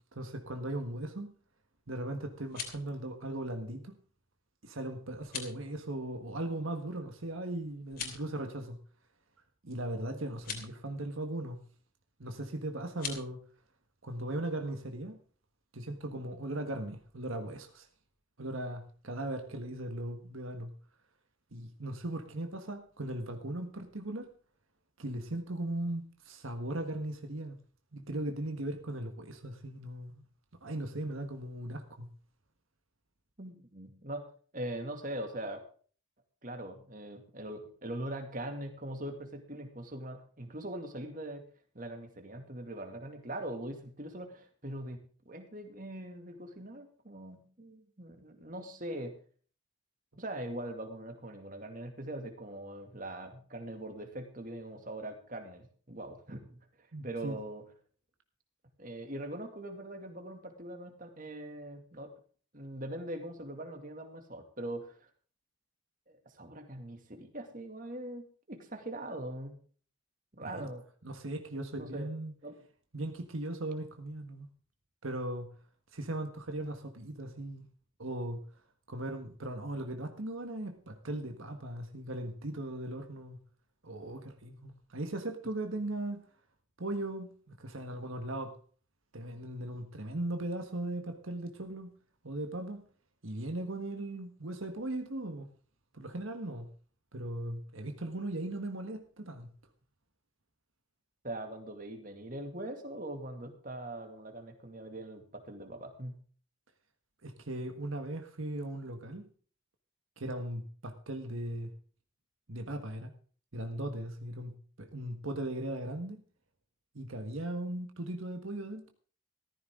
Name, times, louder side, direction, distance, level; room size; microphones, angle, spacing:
voice 1, 0.1-1.3 1.9-3.9 4.6-8.8 9.6-11.6 12.2-13.4 14.0-15.2 15.7-17.9 18.4-20.7 21.5-24.3 25.0-27.6 27.9-30.2 30.6-32.1 56.9-57.4 70.4-70.7 71.0-72.3 72.9-74.5 75.0-75.5 75.9-77.7 78.0-78.4 78.9-83.4 83.8-86.2 86.8-88.5 89.1-91.9 92.2-92.8 93.2-95.5 95.9-96.7 97.1-99.5 107.2-109.3 110.2-111.7 112.5-113.1 113.5-114.5 114.8-116.2 116.9-118.9, right 1 dB, 80° right, 1.5 m, -38 dB
sound 1, 2.3-2.9 5.2-5.6 7.8-8.3 10.3-10.7 12.9-13.2, left 6 dB, 45° left, 3.0 m, -41 dB
voice 2, 33.4-34.3 34.5-35.6 36.4-41.4 41.7-45.0 45.3-49.1 50.2-57.6 58.8-62.1 62.5-65.1 66.1-69.6 70.3-70.8 71.6-72.1 72.4-72.6 101.2-106.1, right 1 dB, 40° right, 2.4 m, -42 dB
14.5 x 14.0 x 3.8 m
head